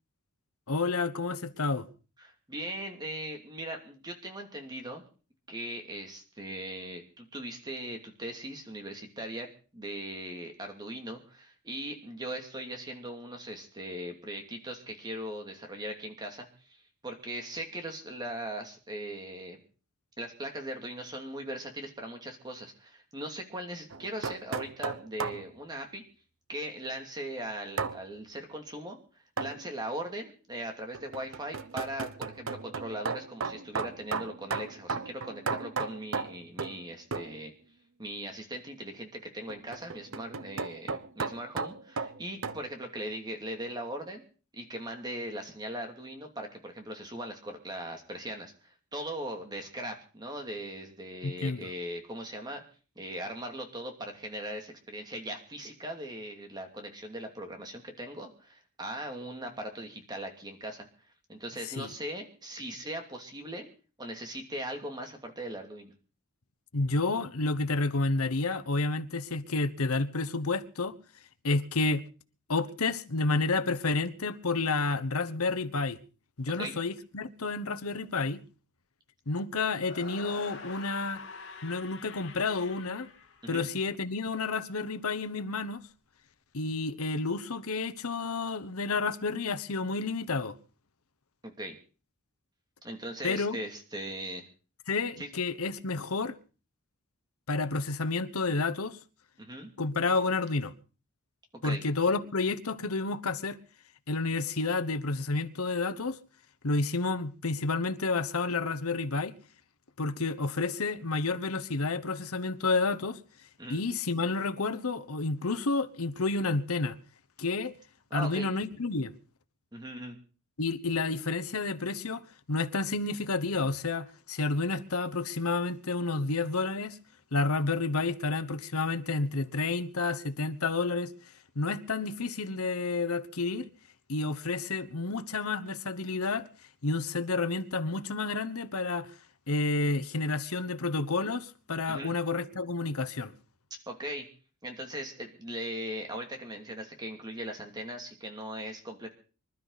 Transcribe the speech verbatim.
Hola, ¿cómo has estado? Bien, eh, mira, yo tengo entendido que este, tú tuviste tu tesis universitaria de Arduino y yo estoy haciendo unos este, proyectitos que quiero desarrollar aquí en casa porque sé que los, las, eh, las placas de Arduino son muy versátiles para muchas cosas. No sé cuál neces- quiero hacer ahorita de una A P I que lance al, al ser consumo lance la orden eh, a través de Wi-Fi para, por ejemplo, controladores como si estuviera teniéndolo con Alexa. O sea, quiero conectarlo con mi, mi, este, mi asistente inteligente que tengo en casa, mi smart, eh, mi smart home, y, por ejemplo, que le diga, le dé la orden y que mande la señal a Arduino para que, por ejemplo, se suban las, cor- las persianas. Todo de scrap, ¿no? Entiendo. Desde, eh, ¿cómo se llama? Eh, armarlo todo para generar esa experiencia ya física de la conexión de la programación que tengo a un aparato digital aquí en casa. Entonces, no Sí, sé si sea posible o necesite algo más aparte del Arduino. yo lo que te recomendaría, obviamente si es que te da el presupuesto, es que optes de manera preferente por la Raspberry Pi. Yo Ok. no soy experto en Raspberry Pi, nunca he tenido una, no- nunca he comprado una, pero Ujú. sí he tenido una Raspberry Pi en mis manos y el uso que he hecho de la Raspberry ha sido muy limitado. Ok. Entonces, Pero este, sé sí. que es mejor para procesamiento de datos Ujú. comparado con Arduino, Ok. porque todos los proyectos que tuvimos que hacer en la universidad de procesamiento de datos lo hicimos principalmente basado en la Raspberry Pi, porque ofrece mayor velocidad de procesamiento de datos Ujú. y, si mal no recuerdo, o incluso incluye una antena que Ah, ok. Arduino no incluye. Ujú, ujú. Y, y la diferencia de precio no es tan significativa. O sea, si Arduino está aproximadamente a unos diez dólares, la Raspberry Pi estará aproximadamente entre treinta a setenta dólares. No es tan difícil de, de adquirir y ofrece mucha más versatilidad y un set de herramientas mucho más grande para eh, generación de protocolos para Ujú. una correcta comunicación. Ok, entonces, eh, le, ahorita que mencionaste que incluye las antenas y que no es completo.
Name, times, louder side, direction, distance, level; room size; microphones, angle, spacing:
voice 1, 0.7-1.9 51.2-51.7 61.8-61.9 66.7-71.0 71.4-72.0 72.5-76.0 76.4-78.4 79.3-81.2 81.6-83.1 83.5-85.8 86.5-90.6 93.2-93.6 94.9-96.4 97.5-99.0 99.8-100.7 101.6-103.6 104.1-106.2 106.6-109.3 110.0-113.2 113.7-117.0 117.4-117.7 118.1-119.1 120.6-122.2 122.5-127.0 127.3-131.1 131.6-133.7 134.1-136.4 136.8-139.1 139.5-143.3, left 3 dB, 90° left, 1.1 m, -30 dB
voice 2, 2.2-5.0 5.5-9.5 9.7-19.6 20.2-26.0 26.5-29.0 29.4-37.5 38.0-44.2 44.5-52.6 53.0-60.9 61.3-63.7 64.0-65.9 76.5-76.7 83.4-83.7 91.4-91.7 92.8-94.5 95.2-95.3 99.4-99.7 101.6-101.8 113.6-113.8 118.1-118.5 119.7-120.2 141.9-142.1 143.9-144.2 144.6-149.1, right 1 dB, 20° right, 2.7 m, -39 dB
sound 1, 23.9-25.5 27.8-28.0 29.4-29.6 30.9-36.8 37.1-37.4 39.5-42.6, right 4 dB, 65° right, 0.8 m, -35 dB
sound 2, 79.8-84.0, left 4 dB, 55° left, 3.1 m, -45 dB
25.5 x 12.0 x 4.1 m
head